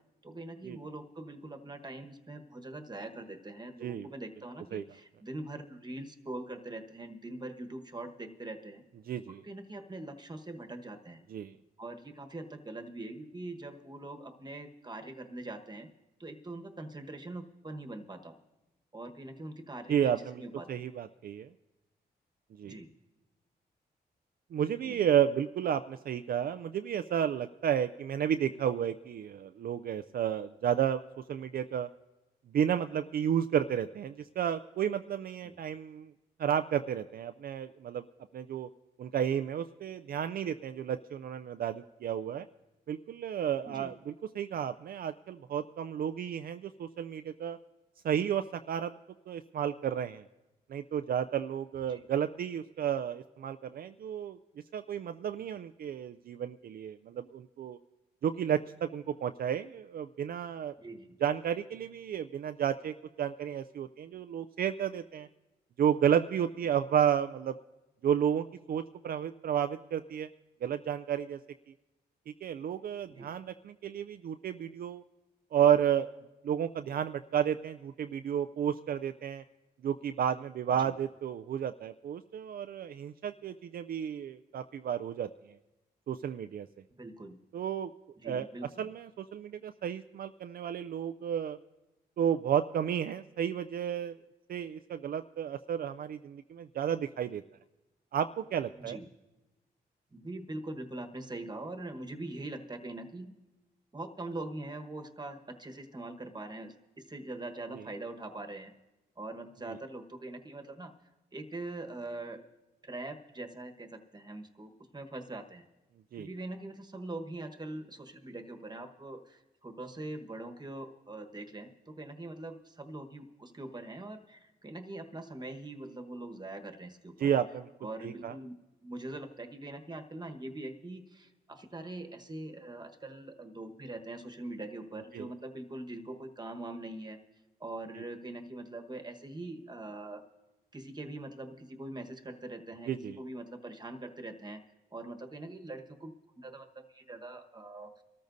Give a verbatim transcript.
तो कहीं न कहीं जी। वो लोग तो बिल्कुल अपना टाइम इसमें बहुत ज़्यादा ज़ाया कर देते हैं। लोगों जी, को मैं देखता हूँ ना बिल्कुल कि सही कहा आपने। दिन भर रील्स स्क्रॉल करते रहते हैं, दिन भर यूट्यूब शॉर्ट्स देखते रहते हैं जी, और जी। कहीं न कहीं अपने लक्ष्यों से भटक जाते हैं। जी। और ये काफ़ी हद तक गलत भी है क्योंकि जब वो लोग अपने कार्य करने जाते हैं, तो एक तो उनका कंसंट्रेशन ऊपर नहीं बन पाता और कहीं न कहीं उनके कार्य जी, भी अच्छे आपने से नहीं हो बिल्कुल पाते। सही बात कही है। जी। जी। मुझे भी जी। अ, बिल्कुल आपने सही कहा। मुझे भी ऐसा लगता है कि मैंने भी देखा हुआ है कि अ, लोग ऐसा ज़्यादा सोशल मीडिया का बिना मतलब के यूज़ करते रहते हैं, जिसका कोई मतलब नहीं है, जी। टाइम खराब करते रहते हैं। अपने मतलब अपने जो उनका एम है, उसपे ध्यान नहीं देते हैं, जो लक्ष्य उन्होंने निर्धारित किया हुआ है। बिल्कुल अ, जी। बिल्कुल सही कहा आपने, आजकल बहुत कम लोग ही हैं, जो सोशल मीडिया का सही और सकारात्मक इस्तेमाल कर रहे हैं। नहीं तो ज़्यादातर लोग जी। गलत ही उसका इस्तेमाल कर रहे हैं, जो जिसका कोई मतलब नहीं है उनके जीवन के लिए। मतलब उनको जो कि लक्ष्य तक उनको पहुँचाए अ, बिना जी, जी। जानकारी के लिए भी बिना जाँचे कुछ जानकारियाँ ऐसी होती हैं, जो लोग शेयर कर देते हैं, जो गलत भी होती है, जी। अफ़वाह मतलब जो लोगों की सोच को प्रभावित प्रभावित करती है, गलत जानकारी जैसे कि, ठीक है? लोग जी। ध्यान रखने के लिए भी झूठे वीडियो और लोगों का ध्यान भटका देते हैं, झूठे वीडियो पोस्ट कर देते हैं, जो कि बाद में जी। विवादित तो हो जाता है पोस्ट और हिंसक चीज़ें भी काफ़ी बार हो जाती हैं, सोशल मीडिया से। बिल्कुल। तो जी, अ, असल बिल्कुल। में सोशल मीडिया का सही इस्तेमाल करने वाले लोग तो बहुत कम ही हैं, सही वजह से इसका गलत असर हमारी ज़िंदगी में ज़्यादा दिखाई देता है। आपको क्या लगता है? जी। जी, बिल्कुल, बिल्कुल, आपने सही कहा और मुझे भी यही लगता है कहीं न कहीं बहुत कम लोग ही हैं, वो इसका अच्छे से इस्तेमाल कर पा रहे हैं, इससे ज़्यादा ज़्यादा जी। फ़ायदा उठा पा रहे हैं। और मतलब जी। ज़्यादातर लोग तो कहीं न कहीं मतलब ना एक अ, ट्रैप जैसा है कह सकते हैं हम इसको, उसमें फँस जाते हैं। जी। क्योंकि कहीं न कहीं मतलब सब लोग ही आजकल सोशल मीडिया के ऊपर हैं। आप छोटों से बड़ों को अ, देख लें, तो कहीं न कहीं मतलब सब लोग ही उसके ऊपर हैं और कहीं न कहीं अपना समय ही मतलब वो लोग ज़ाया कर रहे हैं इसके जी, ऊपर। आपने बिल्कुल और सही कहा। बिल्कुल, मुझे तो लगता है कि कहीं न कहीं आजकल ना ये भी है कि काफ़ी सारे ऐसे अ, आजकल लोग भी रहते हैं सोशल मीडिया के ऊपर जो जी। मतलब बिल्कुल जिनको कोई काम-वाम नहीं है और जी। कहीं न कहीं मतलब ऐसे ही अ, किसी के भी मतलब किसी को भी मैसेज करते रहते हैं, जी, किसी जी। को भी मतलब परेशान करते रहते हैं और मतलब कहीं न कहीं लड़कियों को बहुत ज़्यादा मतलब ये ज़्यादा अ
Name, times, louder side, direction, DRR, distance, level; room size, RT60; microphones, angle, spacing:
voice 1, 0.2-8.8 9.4-11.2 11.8-15.9 16.2-18.4 18.9-20.8 22.6-22.9 24.8-25.0 35.4-35.6 43.7-43.9 51.9-52.0 60.8-61.1 66.6-66.7 73.1-73.3 80.8-80.9 87.0-87.4 88.2-88.8 98.8-99.1 100.1-103.3 103.9-108.7 109.2-110.9 111.3-112.4 112.8-115.6 116.2-127.3 127.8-137.2 137.6-140.2 140.7-144.6 144.9-147.9, right 2 dB, 25° right, 5 dB, 1.3 m, -43 dB
voice 2, 9.1-9.4 11.3-11.5 19.9-20.4 20.7-21.5 22.6-22.8 24.5-31.0 31.3-31.9 32.5-36.1 36.4-38.0 38.3-38.7 39.0-42.5 42.9-47.6 48.0-49.0 49.3-50.2 50.7-54.4 54.7-57.8 58.2-60.7 61.2-65.3 65.8-67.6 68.0-70.3 70.6-71.4 72.4-75.0 75.5-76.1 76.4-79.4 79.8-85.3 86.1-86.7 87.5-87.9 88.2-88.5 88.8-91.6 92.2-94.2 94.5-97.4 98.1-99.0 107.7-107.8 109.7-109.8 116.1-116.3 127.2-127.7 128.0-128.3 135.1-135.3 142.9-143.2, right 9 dB, 60° right, 9 dB, 0.4 m, -32 dB
24.0 x 13.5 x 2.7 m, 1.0 s
cardioid pair, 65°, 18 cm